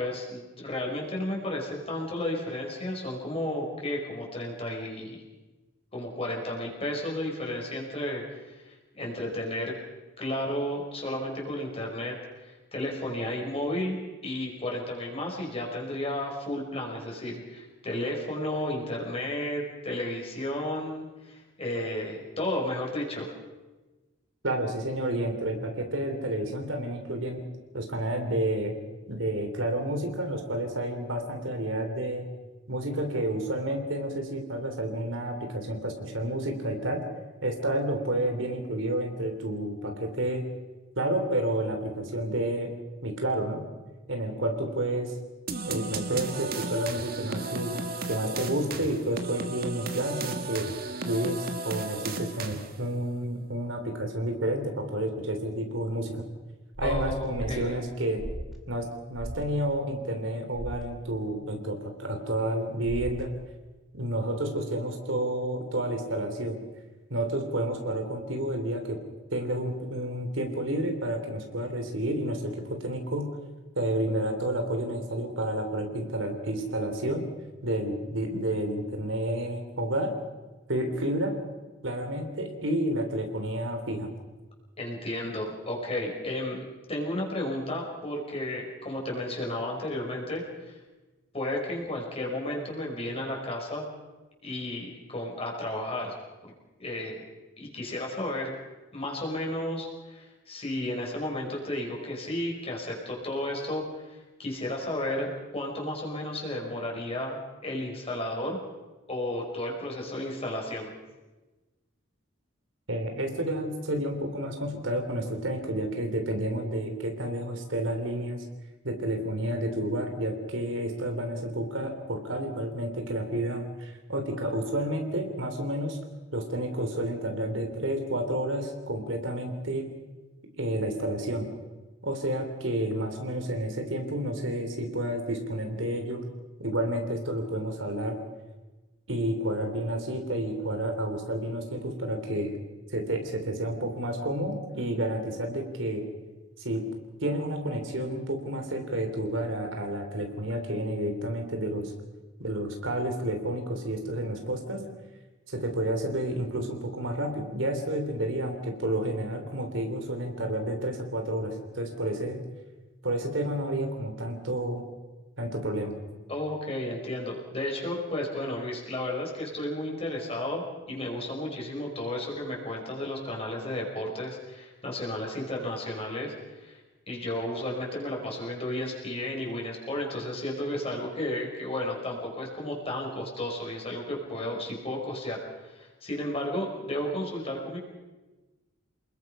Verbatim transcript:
Pues, realmente no me parece tanto la diferencia, son como, ¿qué? Como treinta y como cuarenta mil pesos de diferencia entre, entre tener Claro solamente con internet, telefonía y móvil y cuarenta mil más y ya tendría full plan, es decir, teléfono, internet, televisión, eh, todo, mejor dicho. Claro, sí, señor. Y dentro del paquete de televisión también incluyen los canales de, de Claro Música, en los cuales hay bastante variedad de música que usualmente, no sé si pagas alguna aplicación para escuchar música y tal. Esta vez lo puedes bien incluido entre tu paquete Claro, pero en la aplicación de Mi Claro, ¿no? En el cual tú puedes eh, meterte, escuchar la música que más, te- que más te guste y puedes poner en Mi Claro sin que dudes o necesites tener un- una aplicación diferente para poder escuchar este tipo de música. Además, como Ok. mencionas que no has, no has tenido internet hogar en tu, en tu act- actual vivienda, nosotros costeamos todo, toda la instalación. Nosotros podemos hablar contigo el día que tengas un, un tiempo libre para que nos puedas recibir y nuestro equipo técnico te brindará todo el apoyo necesario para la correcta instala- instalación del, de- del internet hogar, fi- fibra claramente, y la telefonía fija. Entiendo, ok. Em, tengo una pregunta porque, como te mencionaba anteriormente, puede que en cualquier momento me envíen a la casa y con, a trabajar. por- eh, y quisiera saber más o menos si en ese momento te digo que sí, que acepto todo esto, quisiera saber cuánto más o menos se demoraría el instalador o todo el proceso de instalación. Eh, esto ya sería un poco más consultado con nuestro técnico, ya que dependemos de qué tan lejos estén las líneas de telefonía de tu lugar, ya que estas van a ser por, ca- por cable, igualmente que la fibra óptica. Usualmente, más o menos, los técnicos suelen tardar de tres cuatro horas completamente eh, la instalación. O sea que más o menos en ese tiempo, no sé si puedas disponer de ello. Igualmente esto lo podemos hablar y cuadrar bien la cita y cuadrar, a buscar bien los tiempos para que se te, se te sea un poco más cómodo y garantizar de que si tienes una conexión un poco más cerca de tu hogar a, a la telefonía que viene directamente de los, de los cables telefónicos y estos en las postas, se te podría hacer de- incluso un poco más rápido. Ya esto dependería, aunque por lo general, como te digo, suelen tardar de tres a cuatro horas. Entonces, por ese, por ese tema no habría como tanto, tanto problema. Ok, entiendo. De hecho, pues bueno, Luis, la verdad es que estoy muy interesado y me gusta muchísimo todo eso que me cuentas de los canales de deportes nacionales e internacionales. Y yo usualmente me la paso viendo E S P N y Win Sport, entonces siento que es algo que, que, bueno, tampoco es como tan costoso y es algo que puedo, sí puedo costear. Sin embargo, debo consultar con mi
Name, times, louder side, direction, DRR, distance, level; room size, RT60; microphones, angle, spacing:
voice 1, 0.0-5.2 5.9-9.8 10.2-14.0 14.2-23.3 56.8-57.7 84.8-90.7 91.3-93.9 94.4-96.1 96.4-96.5 96.8-97.2 97.6-98.5 98.9-103.8 104.4-108.6 109.1-110.9 166.3-176.8 177.1-185.4 185.8-187.8, left 1 dB, 30° left, -1 dB, 5.6 m, -33 dB
voice 2, 24.4-27.4 27.7-28.7 29.1-32.3 32.7-37.0 37.4-40.4 41.0-42.7 43.0-43.6 44.1-45.1 45.7-47.8 48.1-50.7 51.1-56.2 56.8-58.2 58.7-63.3 63.9-66.6 67.1-69.0 69.3-73.3 73.8-77.2 77.6-80.1 80.7-81.4 81.8-84.1 112.9-118.4 118.8-126.0 126.3-129.9 130.6-131.5 132.0-136.2 136.6-138.2 139.1-142.5 142.9-146.0 146.6-146.9 147.2-151.9 152.4-154.8 155.5-162.4 163.0-164.8 165.4-165.9, right 1 dB, 85° right, 4 dB, 3.6 m, -30 dB
sound 1, 45.5-52.9, right 3 dB, 50° right, 1.9 m, -34 dB
sound 2, 56.7-57.6 58.2-58.6 59.1-59.4 60.5-60.8 62.9-63.2, equal, ahead, 2.7 m, -36 dB
29.0 x 20.5 x 5.7 m, 1.2 s
head